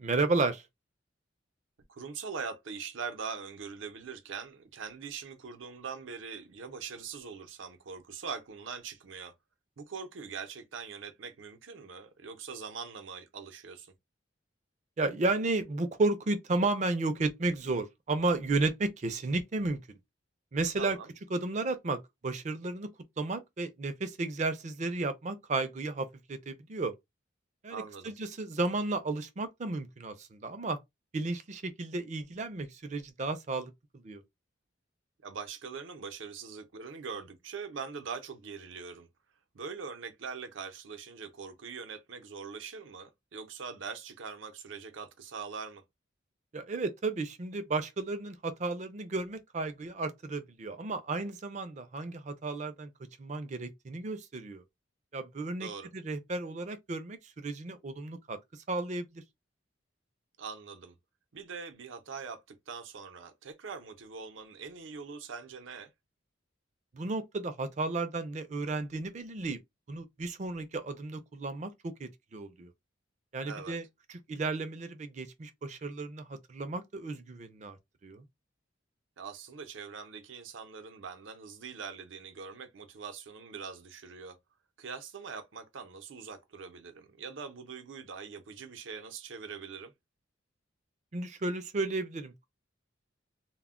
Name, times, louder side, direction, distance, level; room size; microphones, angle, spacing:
voice 1, 0.0-0.6 15.0-19.8 20.5-21.0 21.3-22.9 23.2-26.9 27.6-30.8 31.1-33.7 34.0-34.2 46.5-52.9 53.2-54.6 55.1-58.4 58.7-59.2 66.9-69.6 69.9-72.7 73.3-73.8 74.3-77.8 78.0-78.2 91.1-92.4, right 3 dB, 35° right, 0.4 m, -33 dB
voice 2, 1.9-9.3 9.8-13.9 20.8-21.1 27.7-28.1 35.2-39.1 39.5-45.8 55.6-55.9 60.4-60.9 61.3-65.9 73.5-73.8 79.2-84.4 84.8-89.9, right 5 dB, 80° right, 0.6 m, -42 dB
2.2 x 2.1 x 3.5 m
head